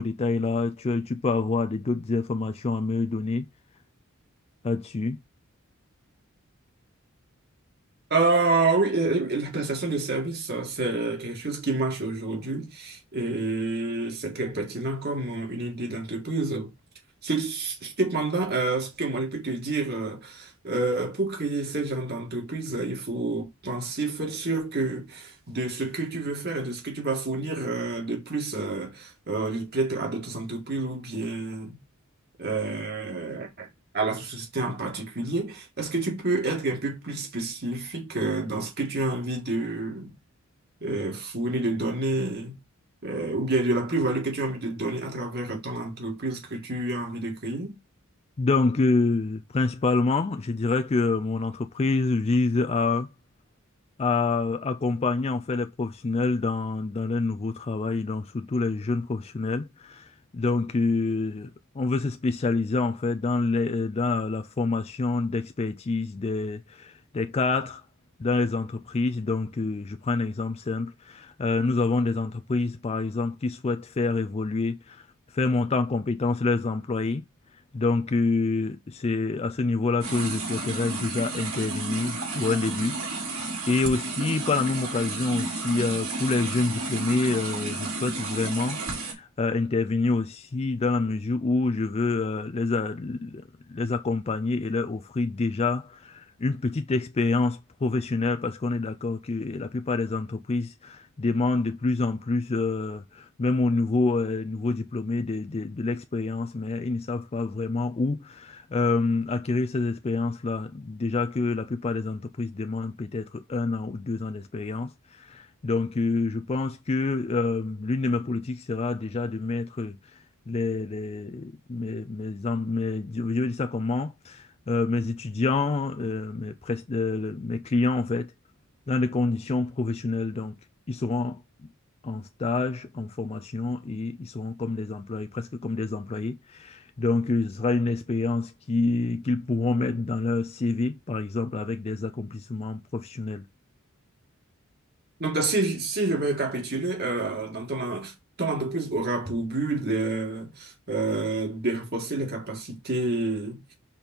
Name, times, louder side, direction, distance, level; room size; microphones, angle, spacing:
voice 1, 0.0-3.5 4.6-5.2 48.4-53.1 54.0-67.8 68.2-75.0 75.3-77.2 77.7-93.4 93.7-120.0 120.5-128.3 128.9-130.6 130.9-131.4 132.0-143.4, left 3 dB, 30° left, 0.4 m, -27 dB
voice 2, 8.1-16.7 17.2-31.8 32.4-33.7 33.9-40.1 40.8-42.6 43.0-47.7 145.2-148.1 148.4-153.6, right 2 dB, 50° right, 2.3 m, -28 dB
sound 1, 80.0-89.1, right 3 dB, 70° right, 3.1 m, -32 dB
5.2 x 4.2 x 4.4 m
head